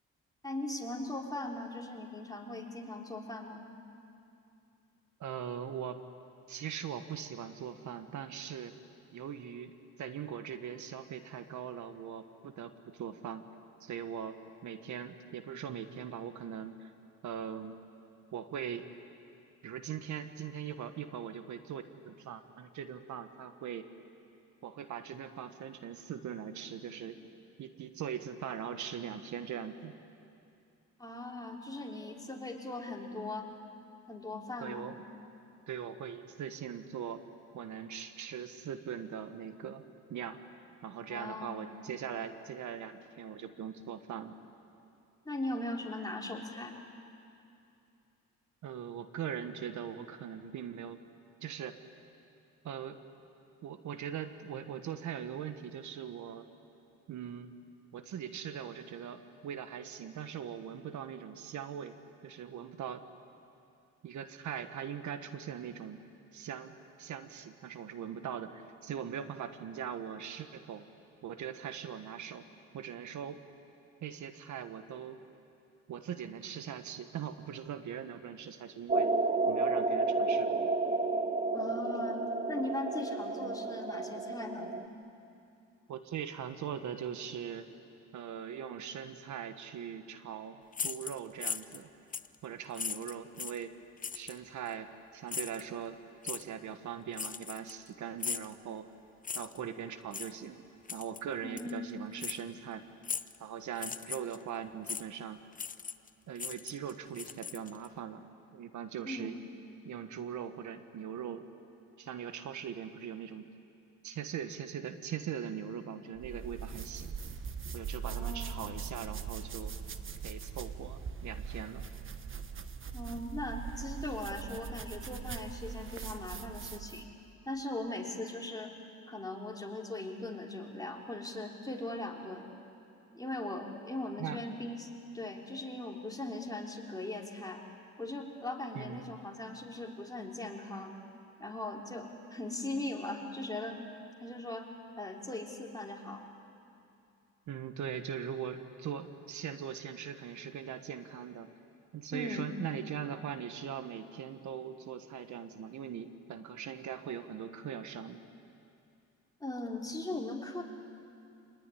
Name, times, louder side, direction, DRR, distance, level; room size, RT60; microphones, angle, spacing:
voice 1, 0.4-3.7 31.0-33.5 34.1-35.0 41.1-41.7 45.3-46.7 81.5-84.7 101.4-101.9 109.0-109.4 118.1-118.6 122.9-127.1 127.5-128.7 129.1-132.5 133.1-137.6 138.0-140.9 141.4-143.8 144.2-144.7 145.0-146.2 152.1-152.5 159.4-160.6, left 2 dB, 10° left, 0 dB, 3.7 m, -39 dB
voice 2, 5.2-6.0 6.5-8.7 9.1-9.7 10.0-13.4 13.8-16.9 17.2-17.8 18.3-18.8 19.6-23.9 24.6-27.2 27.6-30.0 34.6-35.0 35.7-37.3 37.5-39.8 40.1-40.4 40.8-44.4 48.6-51.0 51.4-51.8 52.6-53.0 53.6-56.5 57.1-57.5 57.9-63.0 64.0-66.0 66.3-70.9 71.2-72.5 72.7-73.4 74.0-75.2 75.9-79.1 79.4-80.7 85.9-87.7 88.1-91.9 92.4-93.7 94.1-96.0 96.2-98.9 99.3-100.6 100.9-102.8 103.4-105.4 106.3-108.2 108.5-109.4 109.8-111.4 112.0-113.5 114.0-117.1 117.7-119.7 120.2-121.8 134.2-134.4 138.7-139.1 147.5-151.5 151.9-158.2, right 8 dB, 70° right, 9 dB, 1.4 m, -41 dB
sound 1, 78.9-84.9, right 3 dB, 25° right, 1.6 m, -31 dB
sound 2, 90.7-91.8 92.1-92.3 92.7-93.6 94.0-94.4 95.3-95.6 96.2-96.4 97.1-97.9 98.2-98.5 99.2-99.6 100.1-100.3 100.9-101.2 101.6-101.7 102.2-102.4 103.0-103.4 103.7-104.4 104.9-105.0 105.5-106.1 106.3-107.9, left 6 dB, 25° left, 0.7 m, -38 dB
sound 3, 116.2-127.1, right 6 dB, 40° right, 1.3 m, -41 dB
27.5 x 19.5 x 10.0 m, 2.6 s
cardioid pair, 90°, 30 cm